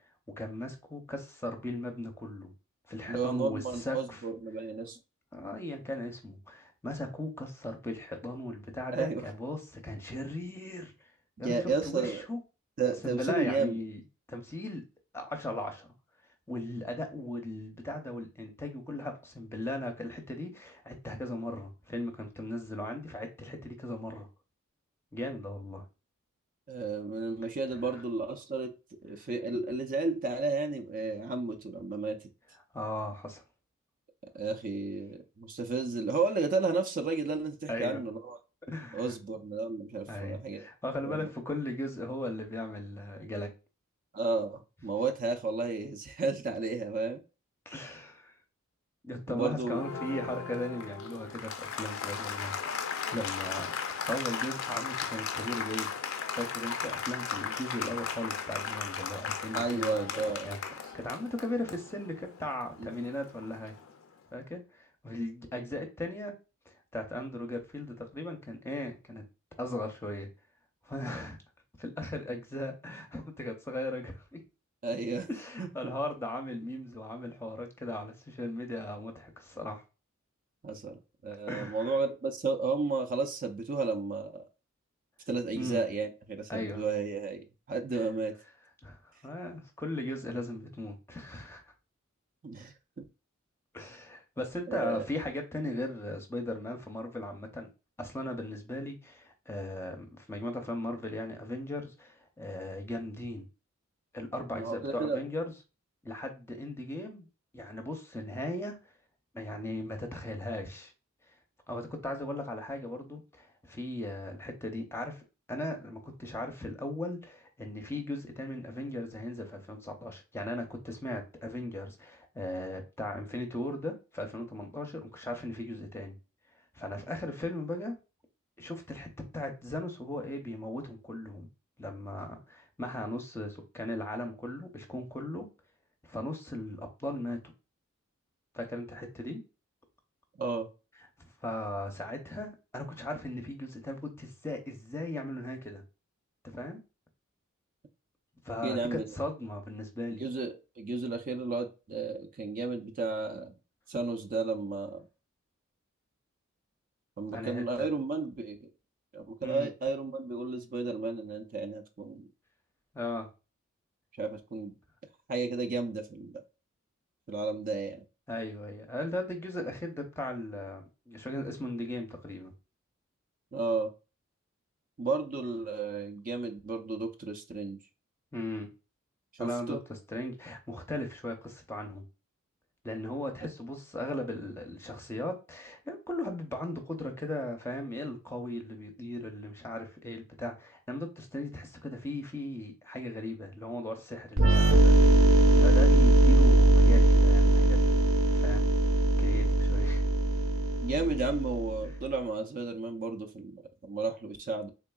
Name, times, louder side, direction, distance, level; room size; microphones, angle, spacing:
voice 1, 0.4-2.5 2.9-4.2 5.3-10.9 11.4-12.4 13.0-14.0 14.3-14.8 15.1-15.9 16.5-24.3 25.1-25.8 27.9-28.0 32.7-33.4 37.7-38.0 38.7-39.1 40.1-43.5 47.7-48.3 49.0-55.9 56.4-60.1 60.4-63.7 64.3-66.3 66.7-69.2 69.6-70.3 70.8-71.4 71.8-74.4 75.3-79.8 81.5-82.0 85.5-85.8 86.5-86.8 87.9-88.0 88.8-91.6 93.7-97.7 98.0-103.5 104.1-105.5 106.0-107.3 107.5-108.8 109.3-110.9 111.7-115.2 115.5-126.2 126.7-128.0 128.6-129.1 129.3-131.5 131.8-135.5 136.0-137.4 138.5-139.4 141.2-145.8 146.5-146.8 148.4-150.3 157.3-157.8 159.4-159.7 162.9-163.3 168.3-172.5 178.3-178.7 179.4-182.1 182.8-194.9 195.5-197.8 198.3-198.7 199.2-200.0 201.8-201.9, left 1 dB, 10° left, 0.6 m, -38 dB
voice 2, 3.0-5.0 8.9-9.2 11.4-12.2 12.8-13.7 26.7-28.7 29.0-32.2 34.3-38.4 38.9-40.7 41.0-41.3 44.1-47.2 49.3-49.8 59.5-60.5 62.8-63.1 74.8-75.3 75.6-75.7 80.6-84.4 85.3-88.3 92.4-93.0 94.7-95.1 104.5-105.2 140.4-140.7 148.6-149.1 150.2-153.5 153.9-155.0 157.2-158.7 159.1-162.2 164.2-164.7 165.3-166.4 167.3-168.0 173.5-173.9 175.0-177.8 179.3-179.8 200.8-204.7, right 3 dB, 40° right, 0.4 m, -33 dB
Applause, 49.6-64.0, left 6 dB, 70° left, 0.4 m, -37 dB
sound 1, 194.4-201.9, right 1 dB, 80° right, 0.8 m, -21 dB
3.6 x 3.5 x 2.3 m
head